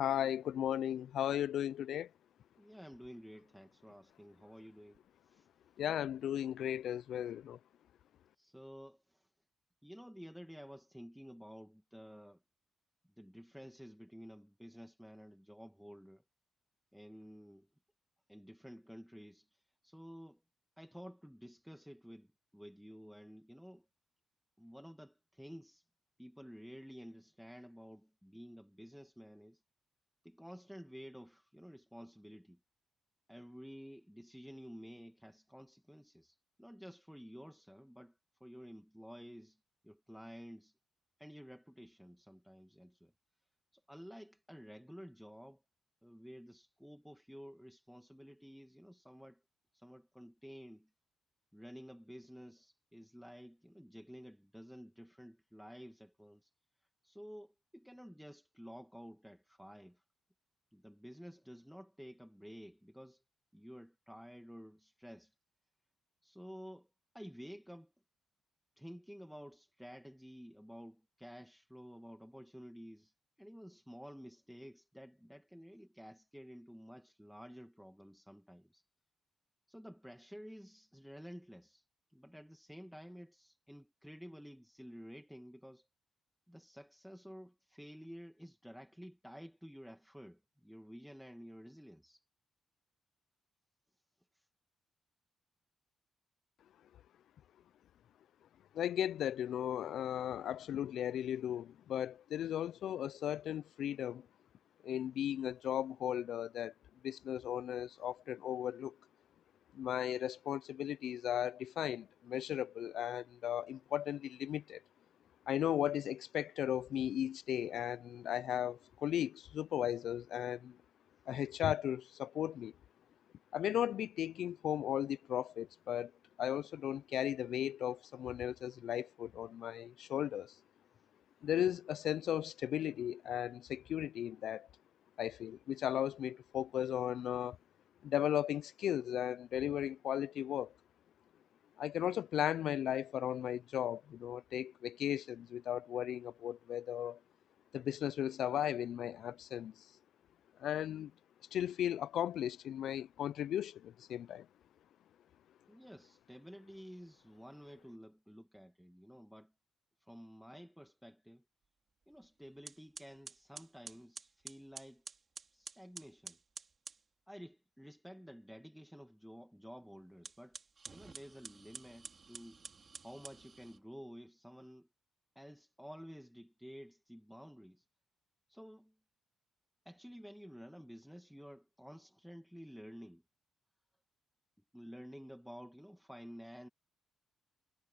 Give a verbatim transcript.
Hi, good morning. How are you doing today? Yeah, I'm doing great. Thanks for asking. How are you doing? Yeah, I'm doing great as well, you know. So, you know, the other day I was thinking about the the differences between a businessman and a job holder in in different countries. So, I thought to discuss it with with you. And you know, one of the things people rarely understand about being a businessman is the constant weight of, you know, responsibility. Every decision you make has consequences, not just for yourself but for your employees, your clients, and your reputation sometimes as well. So unlike a regular job, uh, where the scope of your responsibility is, you know, somewhat somewhat contained, running a business is like, you know, juggling a dozen different lives at once. So you cannot just clock out at five. The business does not take a break because you're tired or stressed. So I wake up thinking about strategy, about cash flow, about opportunities, and even small mistakes that that can really cascade into much larger problems sometimes. So the pressure is relentless, but at the same time it's incredibly exhilarating because the success or failure is directly tied to your effort, your vision, and your resilience. I get that, you know, uh, absolutely, I really do. But there is also a certain freedom in being a job holder that business owners often overlook. My responsibilities are defined, measurable, and uh, importantly limited. I know what is expected of me each day, and I have colleagues, supervisors, and a H R to support me. I may not be taking home all the profits, but I also don't carry the weight of someone else's livelihood on my shoulders. There is a sense of stability and security in that, I feel, which allows me to focus on uh, developing skills and delivering quality work. I can also plan my life around my job, you know, take vacations without worrying about whether the business will survive in my absence, and still feel accomplished in my contribution at the same time. Yes, stability is one way to look, look at it, you know, but from my perspective, you know, stability can sometimes feel like stagnation. I re- respect the dedication of jo- job holders, but you know, there's a limit to how much you can grow if someone else always dictates the boundaries. So, actually, when you run a business, you are constantly learning, learning about, you know, finance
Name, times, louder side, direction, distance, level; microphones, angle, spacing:
voice 1, 0.0-2.1 5.8-7.6 98.7-104.2 104.8-106.7 107.0-108.9 109.7-114.8 115.5-120.8 121.3-122.7 123.5-126.1 126.4-130.5 131.4-134.7 135.2-137.6 138.0-140.7 141.8-147.2 147.7-149.7 150.6-151.1 151.5-154.5, left 11 dB, 80° left, 0.4 m, -36 dB
voice 2, 2.6-5.5 8.4-9.3 9.8-12.4 13.2-16.2 16.9-17.7 18.3-20.4 20.8-23.9 24.6-25.8 26.2-29.6 30.2-32.6 33.3-39.6 39.8-40.7 41.2-43.1 43.7-45.6 46.0-49.4 49.7-50.9 51.5-56.5 57.0-60.0 60.7-63.2 63.5-65.3 66.2-66.9 67.1-67.9 68.8-78.9 79.7-81.8 82.1-85.9 86.5-92.2 94.3-94.5 131.0-131.1 155.7-159.5 160.0-161.4 162.1-165.0 165.5-166.4 167.3-170.6 170.9-172.6 173.0-174.9 175.4-177.9 178.5-178.9 179.9-183.2 184.7-186.7, equal, ahead, 1.8 m, -52 dB
sound 1, 162.1-162.3 162.6-167.0 170.1-173.8, right 5 dB, 35° right, 2.6 m, -51 dB
cardioid pair, 125°, 0 cm